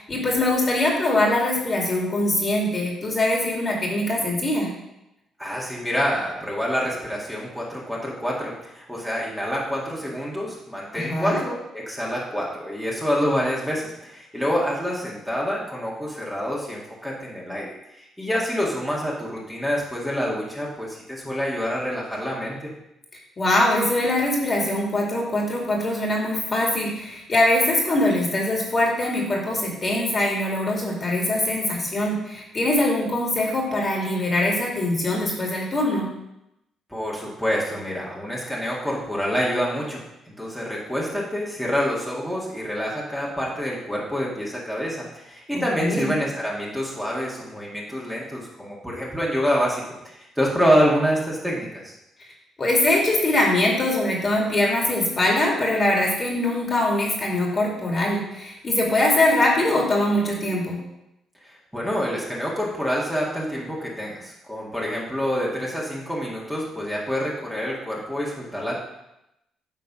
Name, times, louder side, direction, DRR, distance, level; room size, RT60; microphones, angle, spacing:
voice 1, 0.0-4.7 10.9-11.4 23.4-36.1 45.5-46.1 52.6-60.8, left 1 dB, 35° left, -1 dB, 2.4 m, -22 dB
voice 2, 5.4-22.7 36.9-40.0 40.4-52.0 61.4-68.8, equal, ahead, -5 dB, 2.0 m, -27 dB
9.4 x 3.9 x 6.1 m, 0.87 s
cardioid pair, 90°, 0 cm